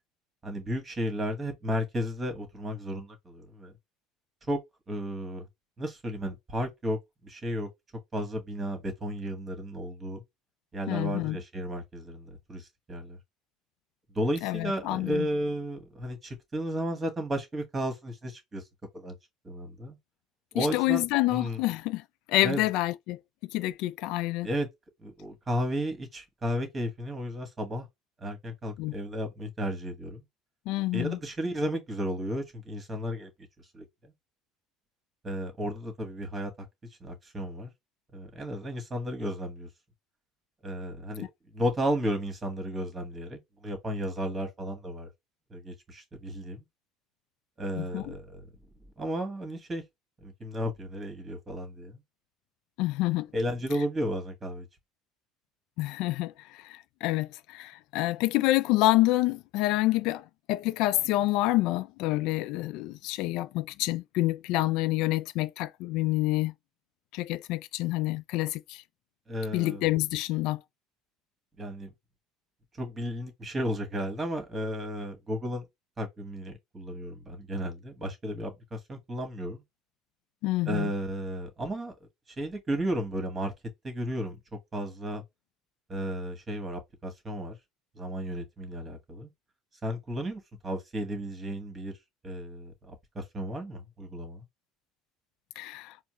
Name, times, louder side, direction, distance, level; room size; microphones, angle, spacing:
voice 1, 0.4-3.7 4.5-4.6 4.9-5.5 5.8-7.7 8.1-10.2 10.7-13.2 14.1-18.6 18.9-19.1 19.4-20.0 20.5-21.0 21.3-21.6 22.4-22.6 24.4-24.7 25.0-27.9 28.2-30.2 30.9-33.3 33.7-34.1 35.2-36.5 37.0-37.7 38.1-39.7 40.6-45.1 45.5-46.6 47.6-48.5 49.0-49.8 50.2-52.0 53.3-54.7 69.3-69.8 71.6-71.9 72.8-75.7 76.0-79.6 80.7-81.9 82.4-83.5 83.8-84.4 84.7-85.2 85.9-87.6 87.9-89.3 89.8-91.9 92.2-94.4, equal, 25° right, 1.6 m, -33 dB
voice 2, 10.9-11.4 14.4-15.3 20.5-22.0 22.3-23.2 23.5-24.5 28.8-28.9 30.7-31.2 41.2-41.3 47.8-48.0 52.8-53.3 55.8-56.3 57.0-66.5 67.1-68.8 69.5-70.6 80.4-80.9 95.6-95.9, left 17 dB, 60° left, 0.3 m, -27 dB
4.3 x 2.0 x 3.0 m
hypercardioid pair, 65°, 0 cm